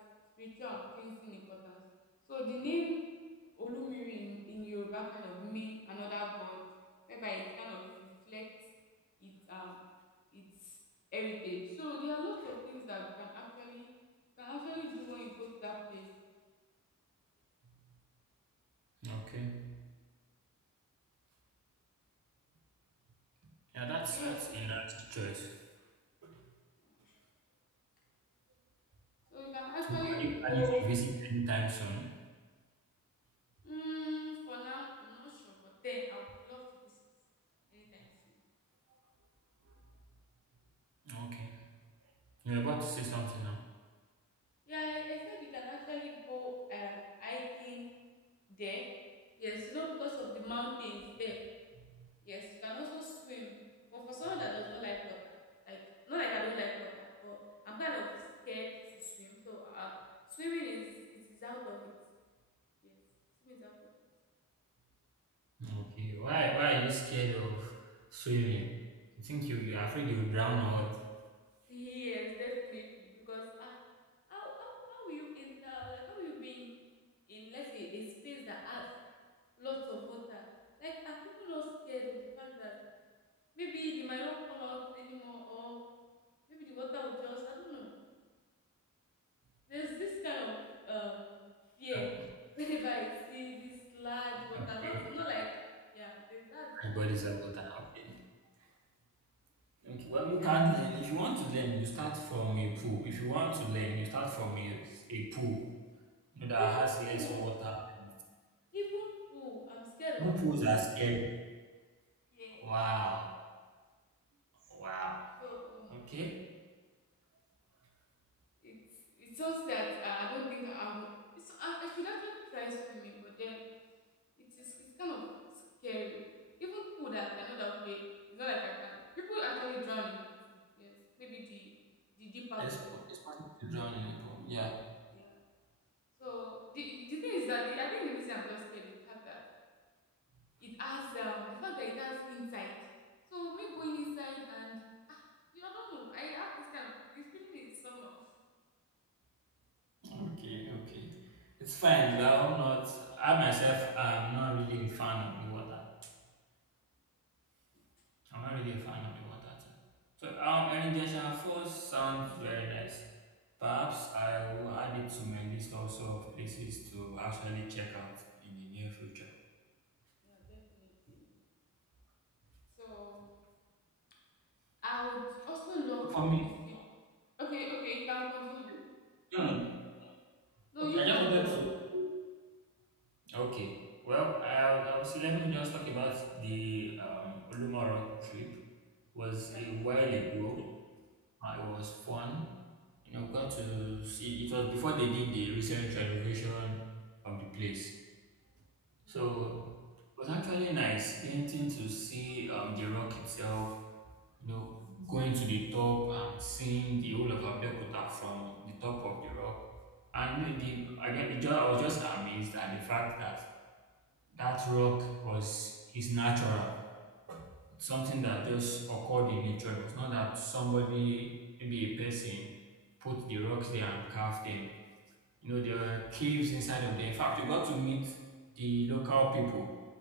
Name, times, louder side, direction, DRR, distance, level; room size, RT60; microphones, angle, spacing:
voice 1, 0.4-1.8 2.3-3.0 3.6-6.6 7.1-8.4 9.2-9.8 10.3-10.4 11.1-13.9 14.4-16.1 24.1-24.3 29.3-30.2 30.5-30.8 33.6-36.6 37.7-38.1 44.7-47.8 48.6-48.8 49.4-51.4 52.2-53.5 53.9-55.2 55.7-55.8 56.1-57.4 57.6-58.1 58.5-58.7 59.0-59.9 60.4-61.9 62.8-63.0 63.4-63.7 71.7-73.7 74.3-76.7 77.3-78.9 79.6-80.5 80.8-82.7 83.6-85.8 86.5-87.9 89.7-90.6 90.9-91.4 91.8-92.1 92.6-95.7 95.9-97.0 100.4-100.5 103.9-104.1 106.6-107.5 108.7-110.6 112.3-112.6 115.4-115.9 118.6-118.8 119.2-121.1 121.4-123.6 124.6-125.2 125.8-126.2 126.6-128.0 128.3-131.7 132.2-132.8 135.1-135.4 136.2-139.4 140.6-142.8 143.3-144.8 145.1-145.2 145.5-148.2 153.1-153.2 170.3-171.3 172.8-173.3 174.8-176.8 177.4-178.7 180.0-180.1 180.7-181.6 189.4-189.7 199.3-199.4 217.1-217.2, left 1 dB, 45° left, -2 dB, 0.8 m, -41 dB
voice 2, 19.0-19.8 23.7-25.5 26.2-26.4 29.9-32.2 41.1-41.7 42.4-43.6 51.8-52.1 65.6-67.8 68.1-68.8 69.2-71.0 91.9-92.1 94.5-95.0 96.7-98.2 99.8-105.7 106.4-108.1 110.2-111.2 112.6-113.3 114.7-115.3 115.9-116.4 132.6-134.8 150.0-151.2 151.6-155.9 158.3-159.7 160.2-163.0 163.6-168.1 168.4-169.3 176.0-176.4 178.7-178.8 179.3-179.9 180.8-182.1 183.3-188.6 189.1-190.7 191.4-192.6 193.1-196.9 197.2-197.9 199.1-199.8 200.2-203.8 204.4-209.7 210.1-213.4 214.3-216.8 217.3-217.5 217.8-222.5 223.0-224.7 225.4-228.2 228.6-229.8, right 3 dB, 90° right, 3 dB, 0.5 m, -35 dB
4.9 x 2.9 x 3.3 m, 1.4 s
head